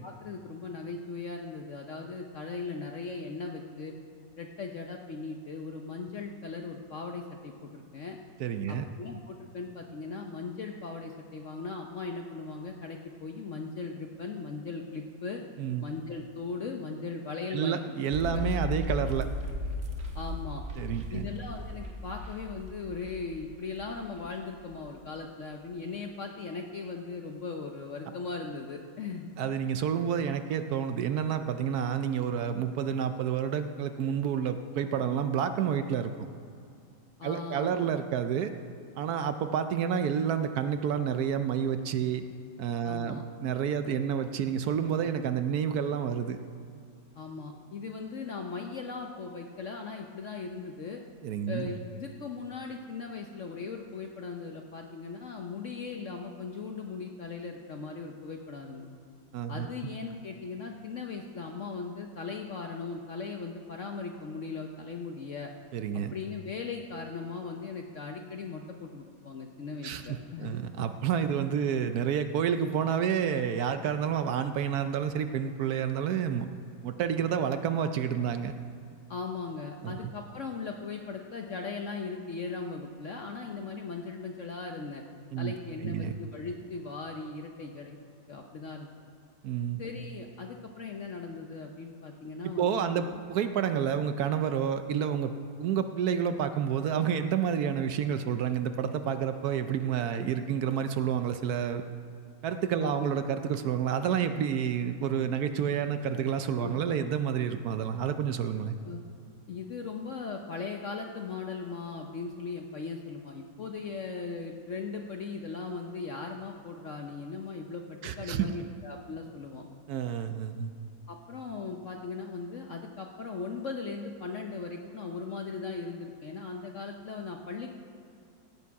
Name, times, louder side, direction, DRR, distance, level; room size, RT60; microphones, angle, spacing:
voice 1, 0.0-3.9 4.4-8.2 8.7-15.4 15.8-18.0 18.2-18.4 20.1-20.6 21.1-29.3 34.8-34.9 37.2-37.9 42.8-43.2 47.1-51.0 51.5-58.9 59.5-65.5 66.1-70.6 71.6-71.7 79.1-85.0 85.4-88.0 88.3-88.9 89.8-93.2 100.1-100.3 102.8-103.1 106.6-106.7 108.8-109.0 109.5-119.6 121.1-127.8, left 4 dB, 55° left, 2 dB, 0.9 m, -38 dB
voice 2, 8.4-8.9 15.6-15.8 17.5-19.3 20.8-21.3 29.4-36.3 37.2-38.5 39.0-42.2 42.6-46.4 51.2-51.7 59.3-59.9 65.7-66.1 69.8-76.5 76.8-78.5 79.8-80.1 85.3-85.5 85.8-86.1 89.4-89.8 92.4-95.3 95.6-101.8 102.4-108.8 118.0-118.5 119.9-120.7, right 8 dB, 70° right, 9 dB, 1.0 m, -29 dB
Earth inside catacombs, 18.1-24.6 24.9-25.0, left 1 dB, 50° right, 1.5 m, -36 dB
16.5 x 8.3 x 4.7 m, 2.5 s
omnidirectional pair, 1.9 m